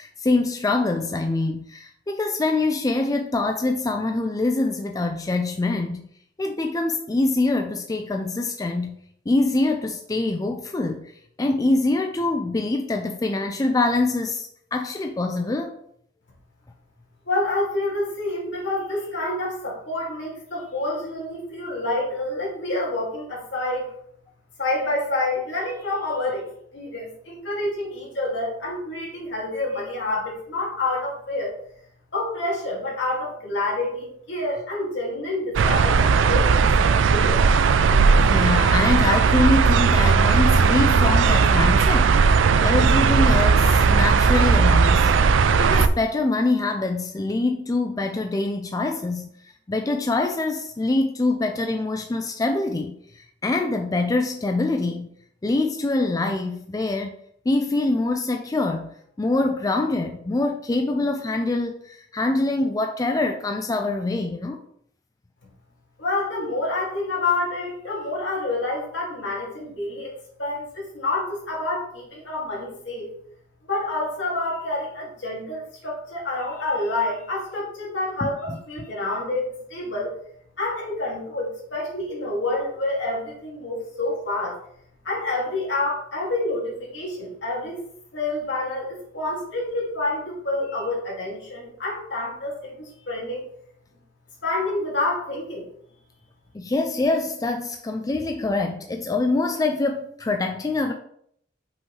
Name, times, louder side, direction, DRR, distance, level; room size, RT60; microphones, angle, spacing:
voice 1, 0.0-6.0 6.4-9.0 9.3-11.1 11.4-15.8 38.3-45.1 45.6-55.1 55.4-57.1 57.5-64.6 78.2-78.6 96.5-100.9, left 2 dB, 20° left, 4 dB, 0.3 m, -24 dB
voice 2, 17.3-23.9 24.6-26.5 26.7-31.5 32.1-37.4 66.0-70.1 70.4-73.1 73.7-80.1 80.6-84.6 85.0-87.8 88.1-92.7 93.1-93.4 94.4-95.6, left 2 dB, 70° left, -4 dB, 2.4 m, -28 dB
sound 1, 35.6-45.9, right 5 dB, 80° right, 0.4 m, -17 dB
5.6 x 5.4 x 3.2 m, 0.68 s
head